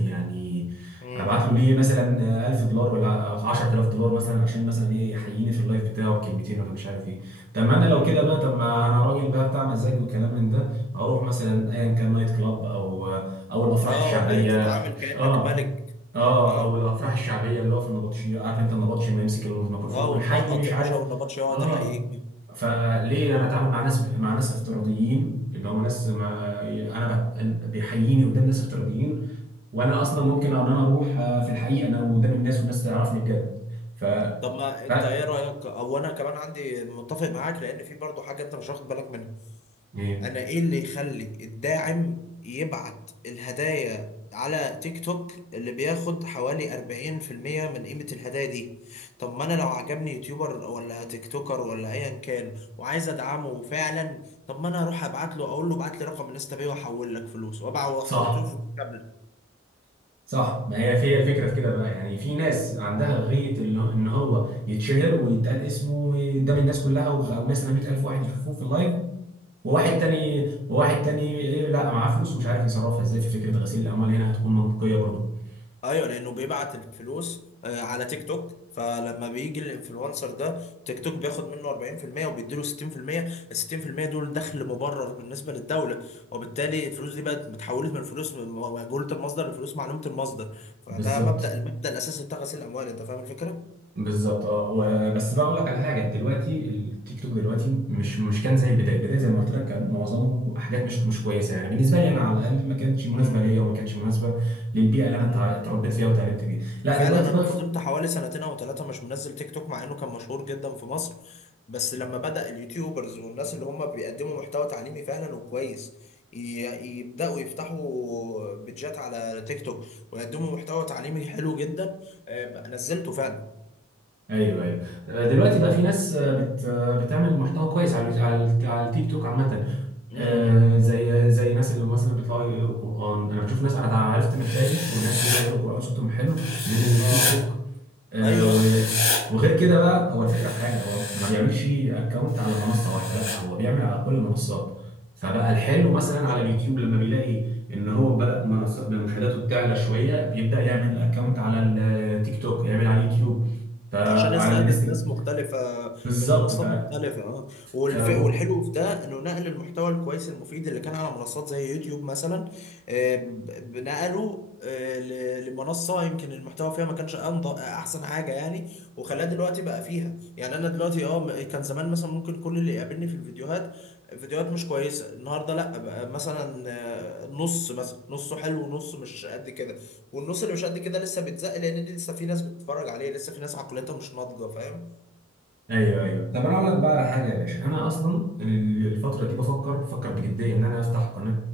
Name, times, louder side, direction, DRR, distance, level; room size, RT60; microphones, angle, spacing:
voice 1, 0.0-15.5 16.1-21.0 21.5-21.9 22.5-29.3 29.7-33.5 34.0-34.4 34.9-35.1 39.9-40.2 58.1-58.4 60.3-69.1 69.6-75.3 90.9-91.4 94.0-107.6 124.3-129.8 130.1-137.5 138.1-138.9 139.3-144.7 145.2-153.6 153.9-155.0 156.0-156.9 157.9-158.3 185.7-191.5, right 1 dB, 50° right, -2 dB, 0.6 m, -23 dB
voice 2, 1.0-1.5 8.0-8.1 13.8-15.7 16.5-16.7 19.9-22.2 23.3-23.5 26.7-27.0 29.8-30.1 34.4-39.3 40.2-43.0 43.2-54.2 54.5-58.5 58.8-59.0 69.8-70.0 75.8-77.4 77.6-93.6 95.3-95.4 102.1-102.3 103.1-103.5 105.2-105.4 107.0-115.9 116.3-123.4 125.2-125.6 130.1-130.6 137.0-137.3 138.2-138.7 145.6-145.7 146.3-146.4 154.0-184.9, left 3 dB, 35° left, 8 dB, 0.3 m, -30 dB
Writing, 134.4-135.4 136.4-137.3 138.3-139.2 140.3-141.3 142.3-143.4, left 4 dB, 80° left, 1.0 m, -28 dB
5.3 x 2.3 x 3.5 m, 0.81 s
head